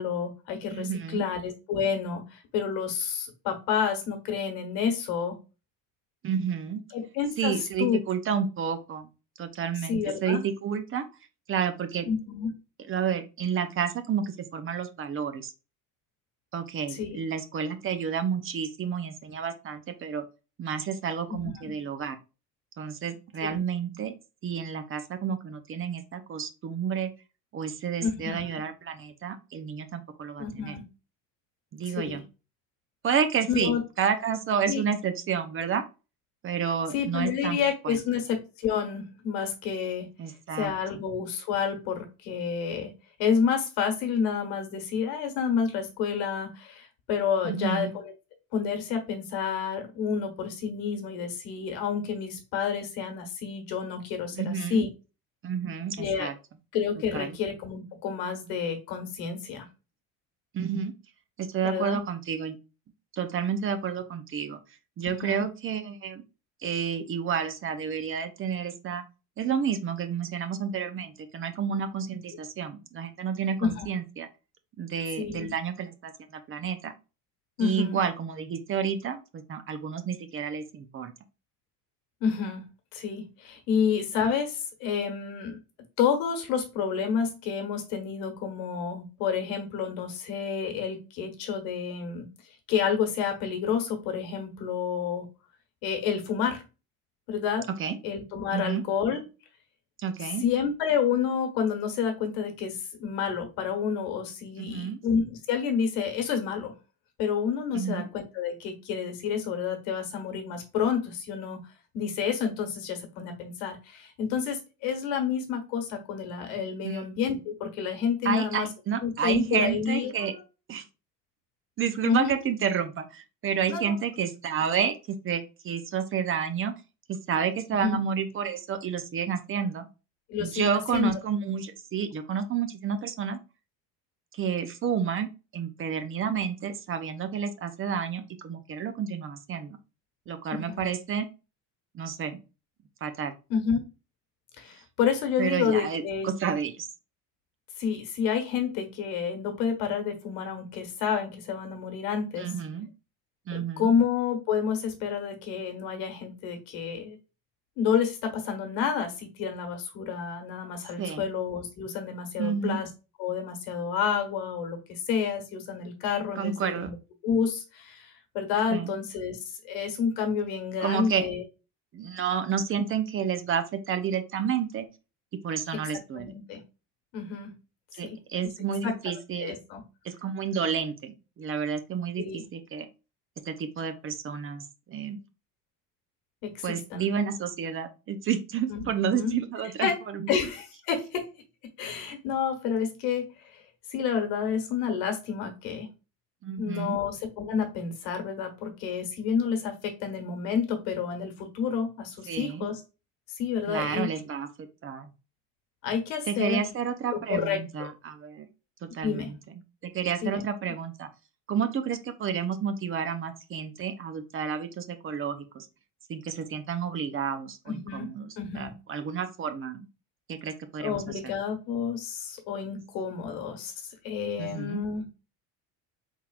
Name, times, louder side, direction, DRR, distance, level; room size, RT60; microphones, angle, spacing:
voice 1, 0.0-5.4 6.9-8.0 9.9-10.4 12.1-12.5 16.9-17.2 21.3-21.7 23.4-23.6 28.0-28.4 30.4-30.8 32.0-32.2 33.5-33.8 34.7-34.8 36.9-40.1 40.6-42.9 43.2-48.1 48.5-54.9 56.0-56.3 56.7-59.7 61.6-62.0 65.0-65.4 73.6-73.9 75.2-75.5 77.6-78.0 82.2-82.7 82.9-85.6 86.0-92.3 92.7-95.3 95.8-96.6 97.3-97.7 98.0-99.2 100.4-106.7 107.2-111.7 111.9-118.7 119.0-120.3 122.0-122.3 123.7-124.0 127.7-128.0 130.3-131.1 140.5-140.9 143.5-143.8 144.6-146.3 147.8-152.5 153.5-157.2 157.8-162.9 163.2-167.0 167.2-169.4 169.7-171.4 175.7-175.8 176.1-176.6 177.1-177.5 178.0-178.2 178.8-178.9 179.4-179.8 182.2-182.4 186.4-187.1 188.7-189.4 189.8-190.0 190.3-191.3 191.8-193.6 193.9-195.9 196.6-202.8 203.4-204.2 205.8-206.6 207.1-207.9 209.0-209.3 210.2-210.4 217.7-218.7 220.8-223.7 224.0-225.0, left 7 dB, 85° left, 5 dB, 1.4 m, -29 dB
voice 2, 0.7-1.2 6.2-6.8 7.4-9.1 9.4-11.1 11.5-12.1 12.9-15.5 16.5-20.2 20.6-22.2 22.8-24.1 24.4-27.1 27.5-30.7 31.7-32.2 33.0-35.8 36.4-37.6 37.8-38.0 40.2-40.7 47.4-47.9 54.3-54.9 55.4-56.3 57.1-57.4 60.5-60.9 61.4-62.6 63.2-64.6 65.0-66.2 66.6-69.0 69.4-74.3 74.8-76.1 76.5-76.9 77.6-81.1 97.8-98.0 98.5-98.8 100.0-100.4 104.6-105.0 107.7-108.0 116.8-117.1 118.2-120.3 120.7-120.8 121.8-126.7 127.3-129.9 130.4-133.4 134.3-139.8 140.3-141.3 141.9-142.4 143.0-143.3 145.4-146.9 152.4-152.9 153.5-153.9 161.0-161.2 162.4-162.8 166.4-166.9 168.7-169.0 170.8-171.3 171.9-174.9 175.4-176.3 178.0-179.6 180.0-182.9 183.4-185.2 186.6-190.3 196.4-197.0 202.3-202.7 203.7-205.1 206.3-208.5 208.9-209.4 209.8-211.1 211.5-215.7 216.1-219.9 220.3-221.2 224.4-224.8, right 7 dB, 35° right, 9 dB, 0.6 m, -30 dB
4.4 x 3.7 x 2.4 m, 0.30 s
cardioid pair, 120°, 37 cm